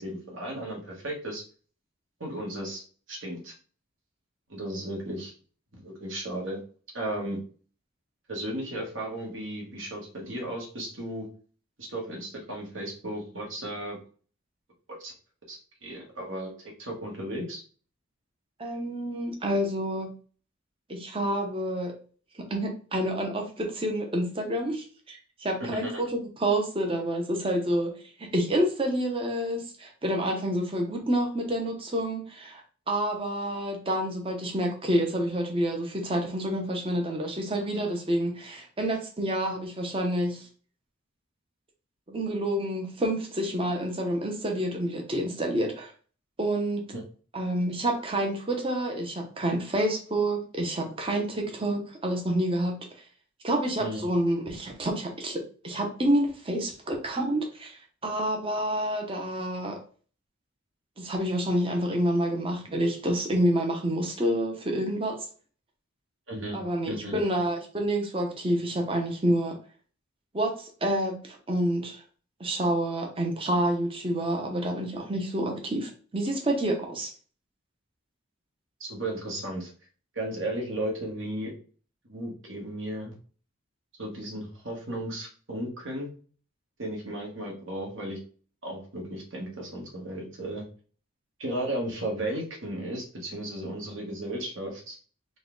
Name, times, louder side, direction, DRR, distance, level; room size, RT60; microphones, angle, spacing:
voice 1, 0.0-1.4 2.2-2.8 3.1-3.5 4.5-5.3 5.7-6.6 6.9-7.4 8.3-11.3 11.8-14.0 15.0-15.1 15.5-17.6 25.6-26.0 46.9-47.0 53.8-54.0 66.3-66.6 66.9-67.1 78.8-79.7 80.1-81.5 82.0-83.2 84.0-86.1 86.8-88.2 88.6-90.7 91.4-95.0, right 1 dB, 65° right, 0 dB, 1.3 m, -35 dB
voice 2, 18.6-20.1 20.9-22.0 22.5-27.9 28.2-40.5 42.1-45.9 46.4-46.9 47.3-52.8 53.4-59.8 61.0-65.2 66.5-69.6 70.3-72.0 72.4-77.1, right 1 dB, 25° right, 2 dB, 0.7 m, -28 dB
4.0 x 2.3 x 3.8 m, 0.41 s
head